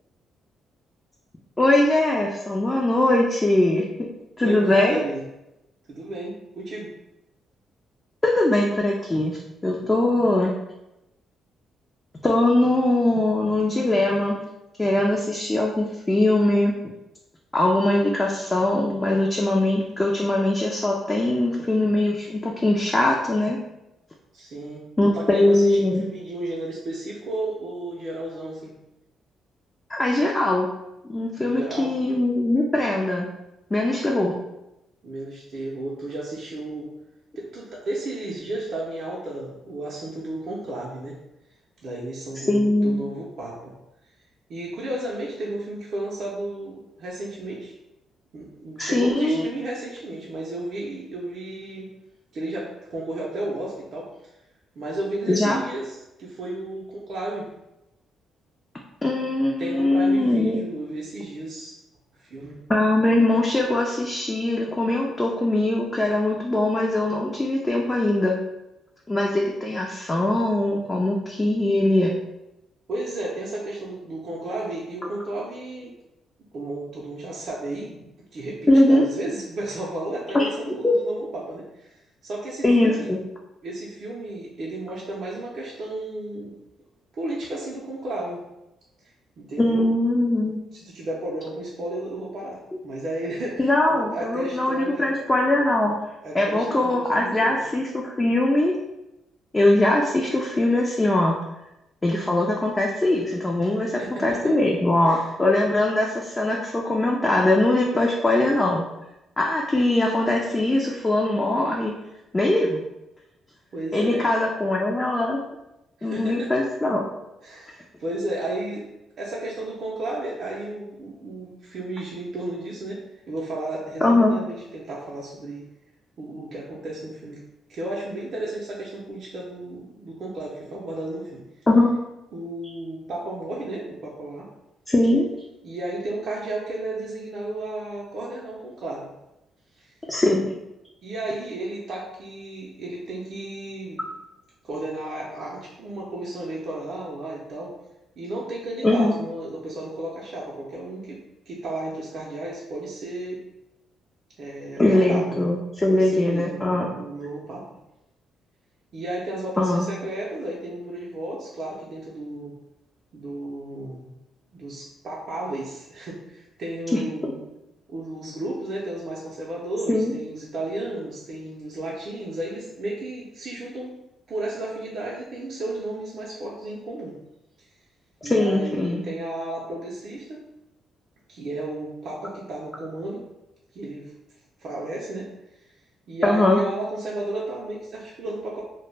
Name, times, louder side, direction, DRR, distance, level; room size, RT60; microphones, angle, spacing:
voice 1, 1.6-4.1 4.4-5.0 8.2-10.5 12.2-14.4 14.8-16.7 17.5-23.6 25.0-26.0 29.9-30.7 31.1-33.3 33.7-34.4 42.5-43.0 48.8-49.5 55.3-55.6 59.0-60.6 62.7-68.4 69.1-72.1 78.7-79.1 80.3-80.9 82.6-83.2 89.6-90.6 93.6-96.0 96.3-98.7 99.5-101.4 102.0-108.8 109.4-111.9 112.3-112.8 113.9-115.4 116.0-117.0 124.0-124.4 131.7-131.9 134.9-135.3 140.1-140.5 148.8-149.1 154.8-156.9 159.6-159.8 166.9-167.3 169.9-170.1 178.2-179.0 186.2-186.6, left 1 dB, 20° left, -1 dB, 0.3 m, -21 dB
voice 2, 4.4-5.2 5.9-6.9 24.3-28.7 31.5-31.9 35.0-36.9 37.4-41.2 41.8-43.7 44.5-47.7 48.3-51.9 52.3-54.1 54.8-57.5 59.6-61.8 62.2-62.6 72.9-75.9 76.5-81.9 82.2-83.1 83.6-86.5 87.1-88.4 89.4-89.9 90.7-95.1 96.2-97.6 104.0-104.5 105.0-105.3 113.7-114.3 116.0-116.6 117.4-118.9 119.2-123.0 123.3-125.7 126.2-127.4 127.7-131.4 132.3-134.5 135.6-139.1 139.8-139.9 141.0-144.0 144.6-147.7 148.2-151.2 151.5-153.4 154.4-155.5 155.9-157.6 158.9-162.5 163.1-164.1 164.5-167.4 167.9-174.0 174.3-177.2 178.2-180.4 181.3-183.2 183.7-184.1 184.6-185.3 186.1-188.6, right 1 dB, 55° right, -5 dB, 0.5 m, -33 dB
2.1 x 2.1 x 3.2 m, 0.92 s
cardioid pair, 90°, 0 cm